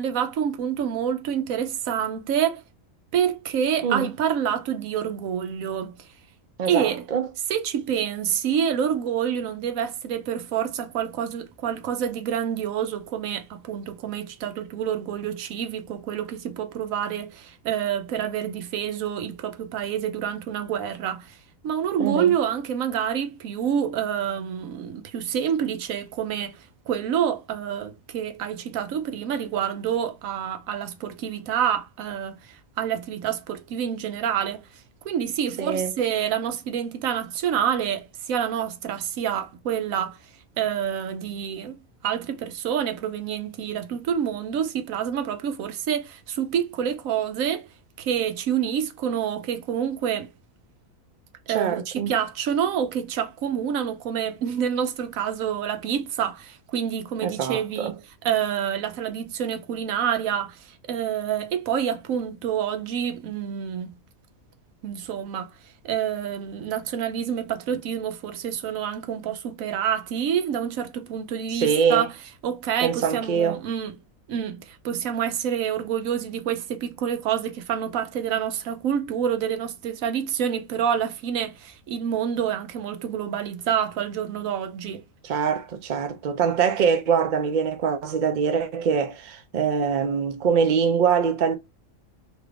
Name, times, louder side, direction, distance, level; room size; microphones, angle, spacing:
voice 1, 0.0-2.6 3.1-6.0 6.6-7.1 7.5-21.4 21.6-34.7 35.0-40.2 40.6-41.8 42.0-47.7 48.0-50.3 51.5-63.9 64.8-65.5 65.8-72.1 72.4-73.9 74.3-85.0, right 9 dB, 75° right, 1.0 m, -27 dB
voice 2, 6.6-7.3 22.0-22.3 35.6-35.9 51.5-52.1 57.2-57.9 71.5-72.1 72.8-73.6 85.2-91.6, right 6 dB, 55° right, 0.5 m, -23 dB
2.9 x 2.4 x 3.3 m
omnidirectional pair, 1.5 m